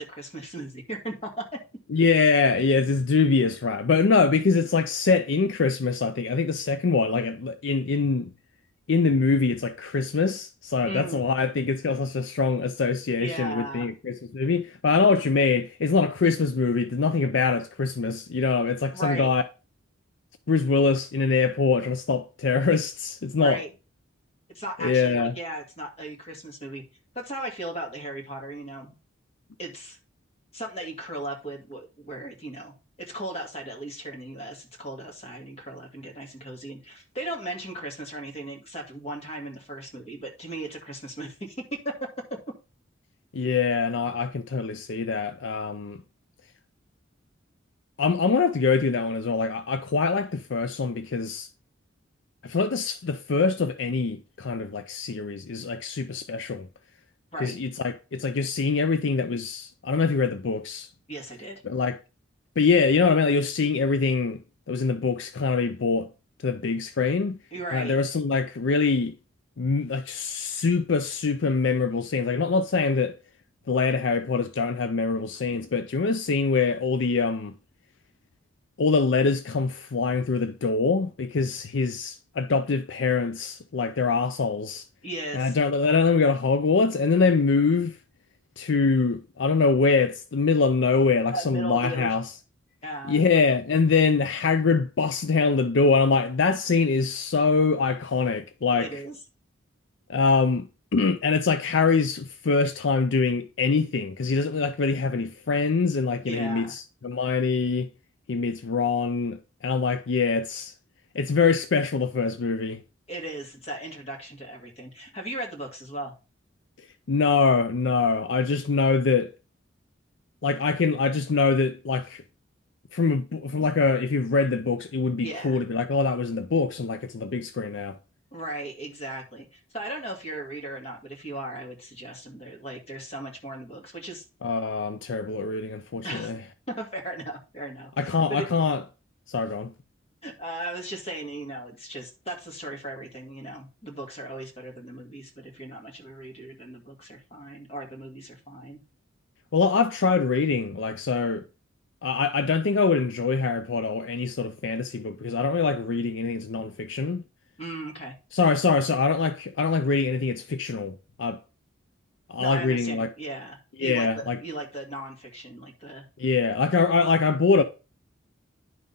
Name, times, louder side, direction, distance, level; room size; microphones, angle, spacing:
voice 1, 0.0-1.6 10.8-11.2 13.2-13.9 18.9-19.3 23.4-23.7 24.5-26.8 27.1-28.9 29.6-30.0 30.5-32.7 33.0-42.1 42.5-42.6 57.3-57.6 61.1-61.6 67.5-68.0 85.0-85.6 91.3-92.2 92.8-93.2 98.8-99.2 106.3-106.7 113.1-116.1 125.2-125.6 128.3-134.3 136.0-136.4 136.7-138.5 140.2-148.8 157.6-158.1 162.4-166.0, right 1 dB, 35° left, 2.2 m, -36 dB
voice 2, 1.9-8.3 8.9-19.4 20.5-23.6 24.8-25.3 43.3-46.0 48.0-51.5 52.4-56.7 57.4-60.9 61.6-62.0 62.6-64.4 64.7-66.1 66.4-67.4 67.7-69.1 69.6-73.2 73.7-77.5 78.8-84.8 85.3-88.0 88.6-92.2 93.1-98.9 100.1-100.7 100.9-107.9 108.3-110.7 111.1-112.8 117.1-119.3 120.4-122.2 122.9-128.0 134.4-136.4 138.0-138.8 139.3-139.7 149.5-151.4 152.0-157.2 158.3-161.4 162.3-163.1 163.8-164.4 166.2-167.6, left 4 dB, 70° left, 0.5 m, -24 dB
10.5 x 3.8 x 5.5 m
head